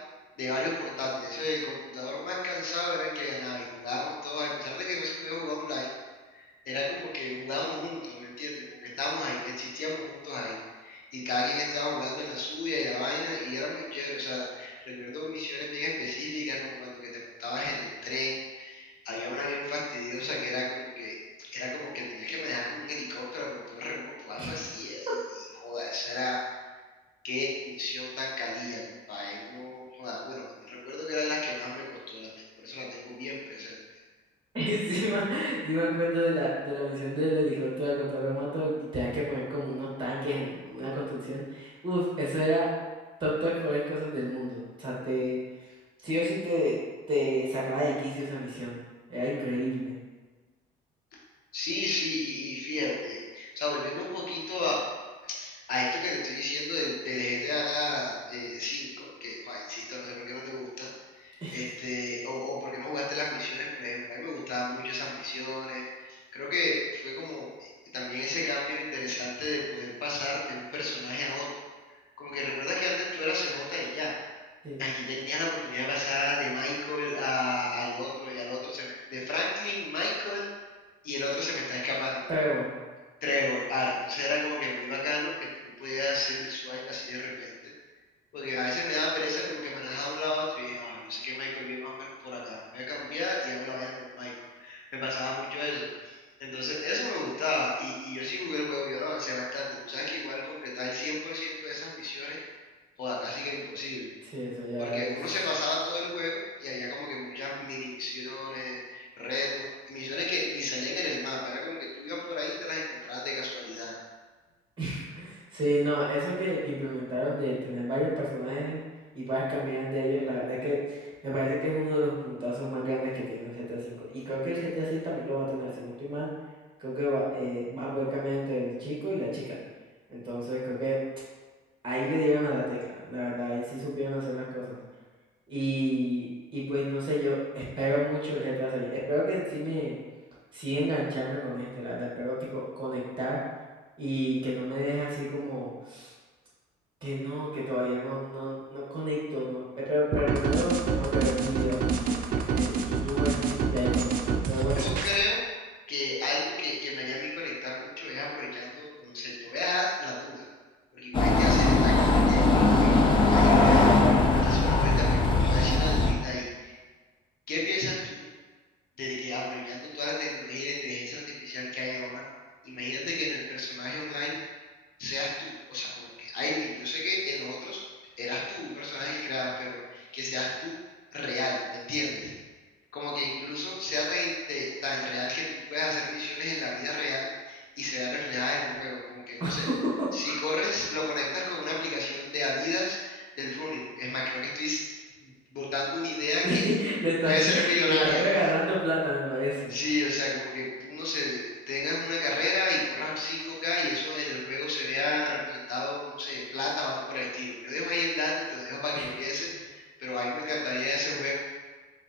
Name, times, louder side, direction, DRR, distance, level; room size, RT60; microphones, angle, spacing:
voice 1, 0.4-5.9 6.3-26.4 27.2-28.8 29.1-32.3 32.6-34.0 51.5-54.7 55.2-71.6 72.2-74.4 74.8-80.5 81.0-82.2 83.2-87.7 88.3-94.3 94.6-102.4 103.0-104.1 104.8-114.0 154.7-155.4 155.9-160.5 160.9-163.9 164.4-166.8 167.5-168.2 169.0-172.2 172.6-174.4 175.0-177.8 178.2-180.8 181.1-182.3 182.9-189.7 190.1-194.8 195.2-196.7 197.2-198.5 199.7-211.3, left 2 dB, 60° left, -3 dB, 0.9 m, -33 dB
voice 2, 34.5-42.7 43.2-45.8 46.0-46.8 47.1-48.8 49.1-49.9 61.4-61.6 74.6-74.8 82.3-82.7 104.2-105.2 114.8-118.8 119.1-126.3 126.8-129.6 130.1-131.0 131.8-134.8 135.5-140.0 140.5-143.4 144.0-146.1 147.0-152.2 152.4-154.8 163.7-164.0 189.4-190.4 196.4-199.8 208.9-209.1 209.5-209.6, equal, 30° right, -6 dB, 1.4 m, -30 dB
sound 1, 150.1-155.2, right 5 dB, 55° right, 0.4 m, -28 dB
sound 2, 161.1-166.1, left 2 dB, 30° left, 0.4 m, -21 dB
4.2 x 3.1 x 2.7 m, 1.3 s
cardioid pair, 110°, 17 cm